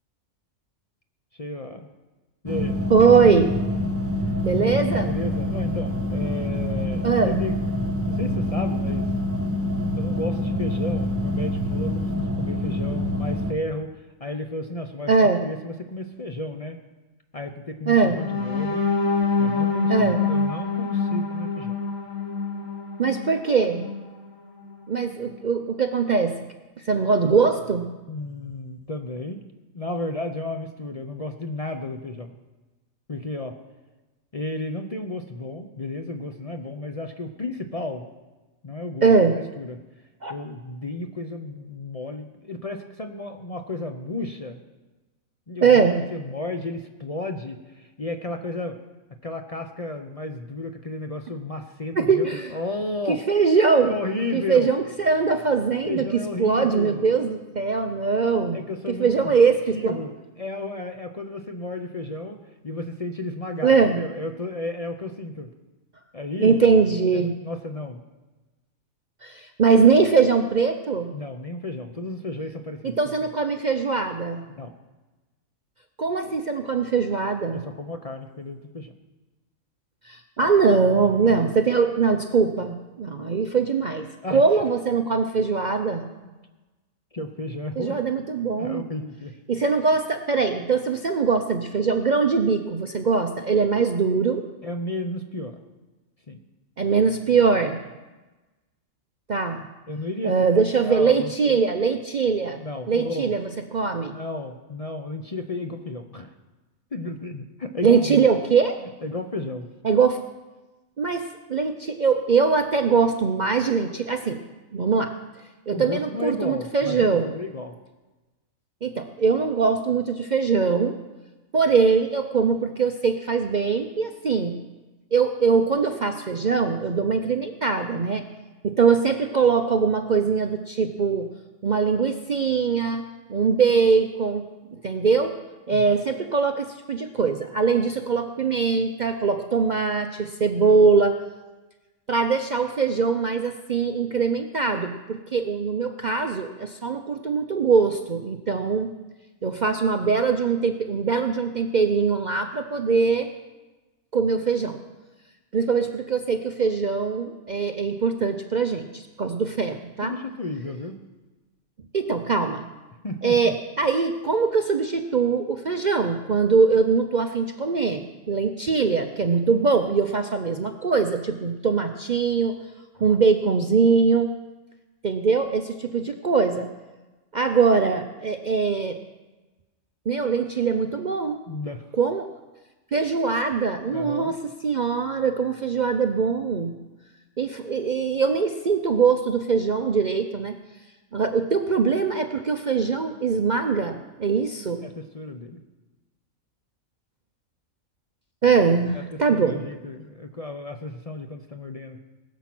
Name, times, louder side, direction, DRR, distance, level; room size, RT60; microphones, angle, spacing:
voice 1, 1.3-1.9 2.4-2.8 4.2-4.3 5.0-7.6 8.0-9.1 9.9-16.8 17.3-18.9 19.4-21.8 28.1-29.4 29.7-32.3 33.1-33.6 34.3-38.1 38.6-39.1 39.6-39.8 40.3-44.6 45.5-45.8 46.1-48.8 49.2-53.2 53.8-54.7 55.8-57.1 58.5-59.3 59.7-65.5 66.1-66.6 67.1-68.0 71.1-73.0 74.5-74.7 77.5-78.9 80.4-80.5 81.1-81.3 84.2-84.4 87.1-88.0 88.6-89.3 94.6-95.6 96.3-96.4 99.9-101.3 102.6-103.3 104.1-106.3 106.9-108.3 108.8-109.7 115.7-117.8 135.7-135.9 160.0-161.0 163.0-163.5 181.5-181.8 183.9-184.3 194.8-195.6 198.9-202.0, left 2 dB, 35° left, 5 dB, 0.7 m, -33 dB
sound 1, 2.5-13.5, left 1 dB, 10° right, 0.9 m, -26 dB
voice 2, 2.9-3.5 4.4-5.1 7.0-7.4 15.1-15.4 17.9-18.2 19.9-20.2 23.0-23.9 24.9-26.3 26.8-27.9 39.0-39.3 40.2-40.3 45.6-46.0 52.0-52.5 53.1-53.9 54.3-58.6 59.0-60.0 63.6-64.0 66.4-67.3 69.2-71.1 72.8-74.5 76.0-77.6 80.0-86.1 87.8-88.8 89.5-94.4 96.8-97.8 99.3-99.6 100.2-102.6 102.9-104.2 107.8-108.8 109.8-110.2 111.0-114.4 114.7-115.1 115.7-117.3 118.8-121.0 121.5-124.6 125.1-128.3 128.6-131.3 131.6-135.4 135.7-141.2 142.1-148.9 149.4-153.3 154.1-154.8 155.5-160.1 161.9-162.7 163.2-172.6 173.0-174.3 175.0-176.7 177.3-179.0 180.1-181.4 182.0-182.3 182.9-184.4 184.6-186.7 187.4-190.6 191.1-194.8 198.4-199.6, right 5 dB, 45° right, 6 dB, 0.6 m, -22 dB
sound 2, 18.1-24.1 24.6-24.7 25.1-25.3, left 4 dB, 75° left, 2.5 m, -26 dB
20.0 x 7.3 x 6.0 m, 1.2 s
omnidirectional pair, 1.4 m